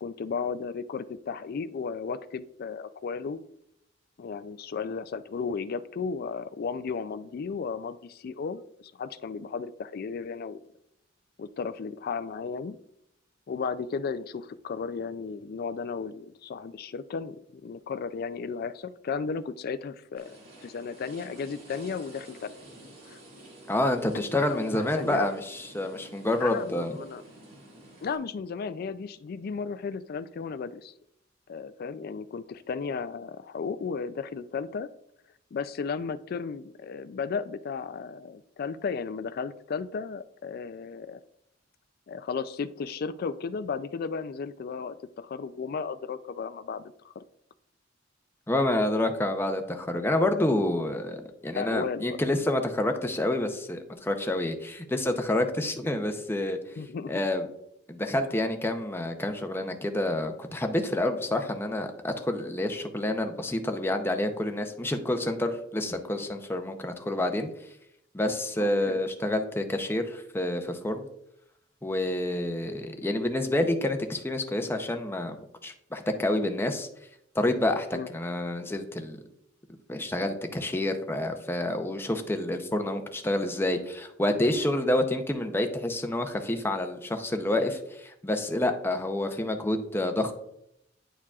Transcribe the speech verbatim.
كنت باقعد أريكورد التحقيق و واكتب أقواله، يعني السؤال اللي أنا سألته له وإجابته و وأمضي وأمضيه وأمضي الCO، بس ما حدش كان بيبقى حاضر التحقيق غيري أنا و والطرف اللي بيتحقق معايا يعني. وبعد كده نشوف القرار، يعني نقعد أنا وصاحب الشركة نقرر يعني إيه اللي هيحصل. الكلام ده أنا كنت ساعتها في في سنة تانية، أجازة تانية وداخل تالتة. اه انت بتشتغل من زمان بقى، مش مش لا مجرد أنا لا مش من زمان، هي دي دي دي المرة الوحيدة اللي اشتغلت فيها وأنا بدرس. آه، فاهم يعني، كنت في تانية حقوق وداخل تالتة. بس لما الترم آه، بدأ بتاع آه، تالتة، يعني لما دخلت تالتة آه، آه، خلاص سبت الشركة وكده. بعد كده بقى نزلت بقى وقت التخرج، وما أدراك بقى ما بعد التخرج. وما أدراك ما بعد التخرج. أنا برضو آه، يعني أنا أهوال يمكن بقى. لسه ما تخرجتش قوي، بس ما تخرجتش قوي إيه لسه ما تخرجتش بس آه، دخلت يعني كام كام شغلانة كده. كنت حبيت في الأول بصراحة إن أنا أدخل اللي هي الشغلانة البسيطة اللي بيعدي عليها كل الناس، مش الكول سنتر. لسه الكول سنتر ممكن أدخله بعدين. بس آه، اوكي. اشتغلت كاشير في في فورم. و يعني بالنسبه لي كانت اكسبيرينس كويسه عشان ما ما كنتش بحتك قوي بالناس. اضطريت بقى احتك، مم. انا نزلت ال... اشتغلت كاشير. آه، ف... وشفت ال- الفرنه ممكن تشتغل ازاي، وقد ايه الشغل دوت يمكن من بعيد تحس ان هو خفيف على الشخص اللي واقف، بس لا، هو في مجهود آه، ضخم.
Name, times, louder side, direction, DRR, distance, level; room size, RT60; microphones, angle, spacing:
voice 1, 0.0-3.5 4.2-8.6 9.0-10.6 11.4-12.8 13.5-20.4 20.6-22.5 23.1-23.2 24.1-24.2 24.5-25.3 26.4-27.2 28.0-30.9 31.5-34.9 35.5-41.2 42.1-47.2 51.6-52.2 56.8-57.1 68.6-69.0 77.9-78.1, left 5 dB, 50° left, 13 dB, 0.3 m, -34 dB
skating through rain, 20.2-28.2, right 1 dB, 50° right, 2.3 m, -50 dB
voice 2, 23.7-26.9 48.5-56.6 57.1-57.4 57.9-67.5 68.1-71.1 71.8-76.9 77.3-79.2 79.9-90.3, left 1 dB, 10° left, 5 dB, 0.6 m, -28 dB
10.0 x 4.7 x 2.4 m, 0.77 s
head